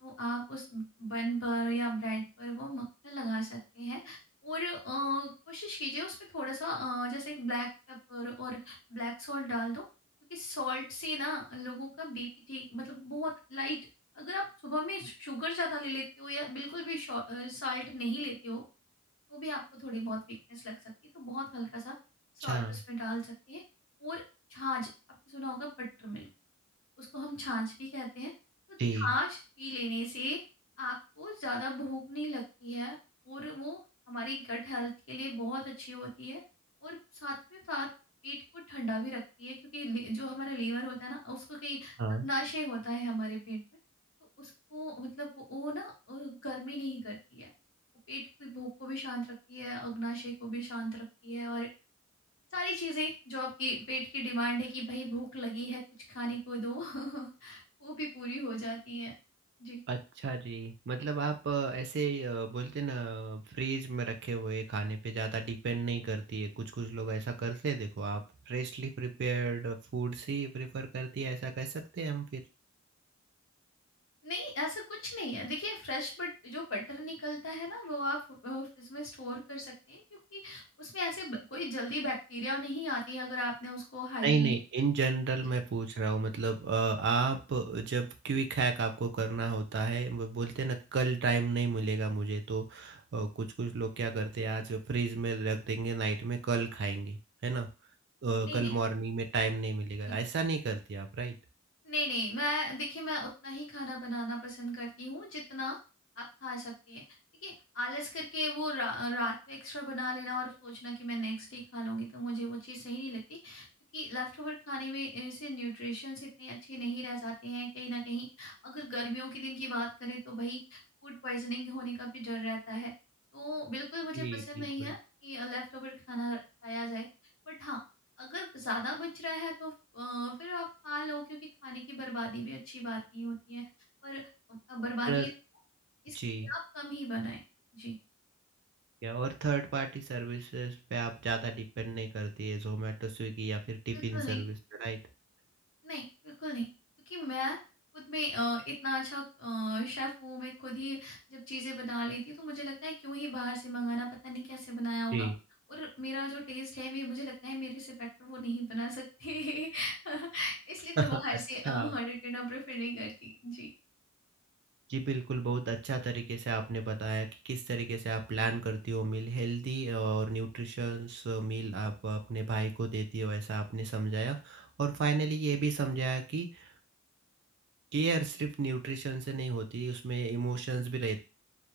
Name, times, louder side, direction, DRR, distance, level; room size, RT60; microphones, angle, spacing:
voice 1, 0.0-9.8 10.3-13.8 14.1-18.6 19.3-20.8 21.1-21.9 22.4-23.6 24.0-24.2 24.5-24.9 25.3-26.3 27.0-28.3 28.7-30.4 30.8-33.0 33.3-33.8 34.1-36.4 36.8-37.9 38.2-41.9 42.2-43.6 44.4-47.5 48.1-51.7 52.5-55.8 56.1-59.1 59.6-59.8 74.2-80.0 80.3-84.6 98.5-98.7 101.8-105.8 106.2-107.0 107.4-113.7 113.9-122.9 123.3-127.1 127.5-127.8 128.2-133.6 134.0-135.3 136.0-136.1 136.4-137.4 137.7-138.0 143.9-144.4 145.8-146.7 147.1-147.6 147.9-155.3 155.7-163.7, equal, 70° left, -1 dB, 0.9 m, -37 dB
voice 2, 22.4-22.8 28.8-29.1 42.0-42.3 59.9-72.4 84.2-97.7 98.2-101.4 124.1-124.9 135.1-135.3 136.1-136.5 139.0-145.0 155.1-155.4 161.0-161.9 164.9-176.7 177.9-181.2, right 4 dB, 60° right, 7 dB, 0.4 m, -33 dB
2.3 x 2.1 x 3.0 m, 0.30 s
head